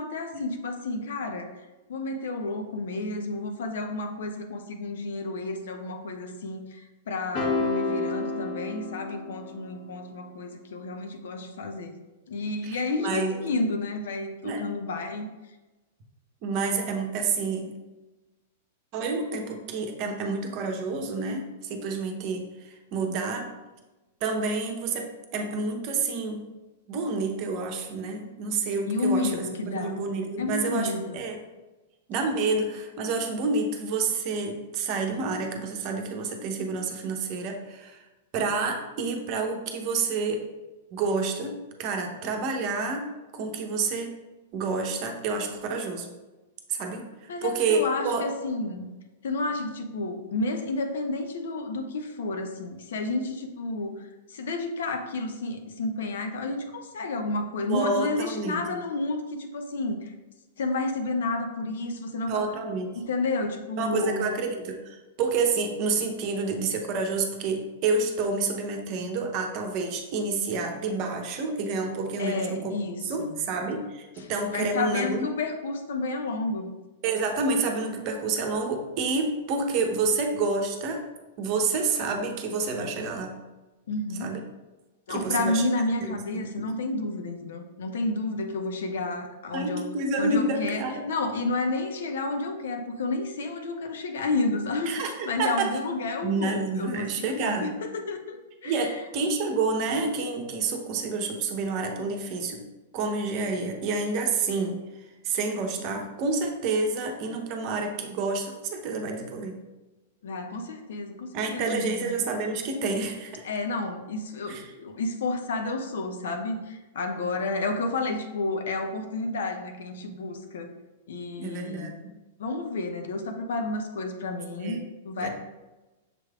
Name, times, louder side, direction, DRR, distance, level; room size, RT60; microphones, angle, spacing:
voice 1, 0.0-1.5 1.9-11.9 12.3-15.3 28.9-30.0 30.4-31.2 47.3-48.9 49.2-60.1 60.6-62.4 63.0-64.3 72.2-73.4 74.2-76.7 83.9-84.3 85.1-89.9 90.2-99.0 110.2-112.2 113.4-120.7 121.1-121.9 122.4-125.3, left 2 dB, 70° left, 5 dB, 0.6 m, -31 dB
sound 1, 7.3-9.8, left 3 dB, 40° left, 1.0 m, -29 dB
voice 2, 12.6-13.4 14.4-14.7 16.4-17.7 18.9-23.5 24.2-26.4 26.9-31.4 32.1-38.0 38.3-40.4 40.9-41.5 41.8-43.0 43.3-44.1 44.5-46.1 46.7-47.0 47.4-48.2 57.7-58.6 62.3-62.9 63.8-72.7 73.0-75.3 77.0-81.0 81.4-83.3 84.2-84.4 85.1-85.6 86.0-86.6 89.5-91.0 94.9-95.7 96.2-97.7 98.6-102.6 102.9-104.8 105.2-109.6 111.3-113.4 114.5-114.7 121.4-122.1 124.6-124.8 125.2-125.3, right 3 dB, 45° right, 4 dB, 0.7 m, -29 dB
6.7 x 3.2 x 2.4 m, 1.1 s
hypercardioid pair, 105°, 0 cm